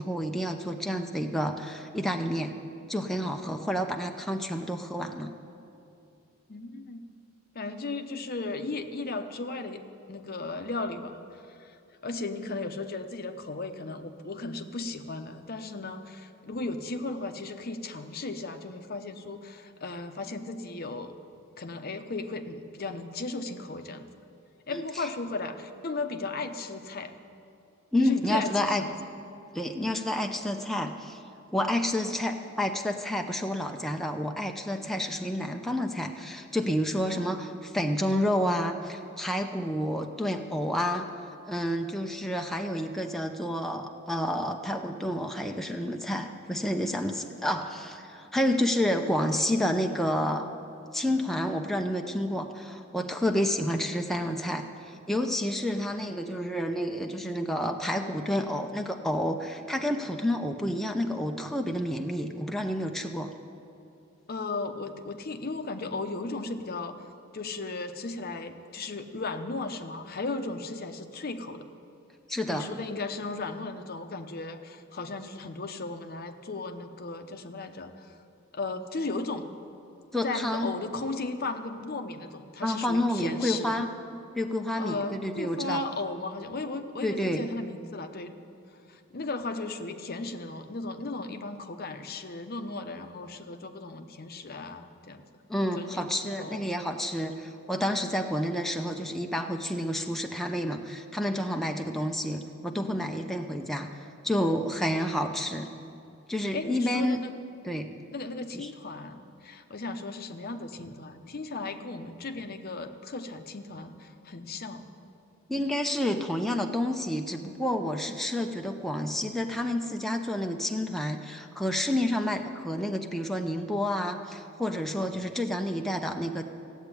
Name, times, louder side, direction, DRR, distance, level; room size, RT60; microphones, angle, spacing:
voice 1, 0.0-2.5 2.9-5.3 24.7-25.1 27.9-28.8 29.5-31.2 31.5-41.1 41.5-50.5 50.9-63.3 72.3-72.7 80.1-80.7 82.6-83.9 84.3-85.8 87.0-87.5 95.5-103.9 104.2-105.7 106.3-107.2 107.6-107.9 108.5-108.7 115.5-126.4, left 1 dB, ahead, 3 dB, 0.6 m, -29 dB
voice 2, 6.5-7.1 7.5-9.8 10.1-11.7 12.0-21.2 21.6-24.1 24.7-27.1 28.0-28.9 64.3-66.9 67.3-71.7 72.5-78.2 78.5-79.5 80.2-83.8 84.8-88.3 88.9-95.2 95.7-96.6 106.5-107.3 108.1-114.9, left 3 dB, 50° left, 7 dB, 0.8 m, -36 dB
15.5 x 8.1 x 9.8 m, 2.6 s
head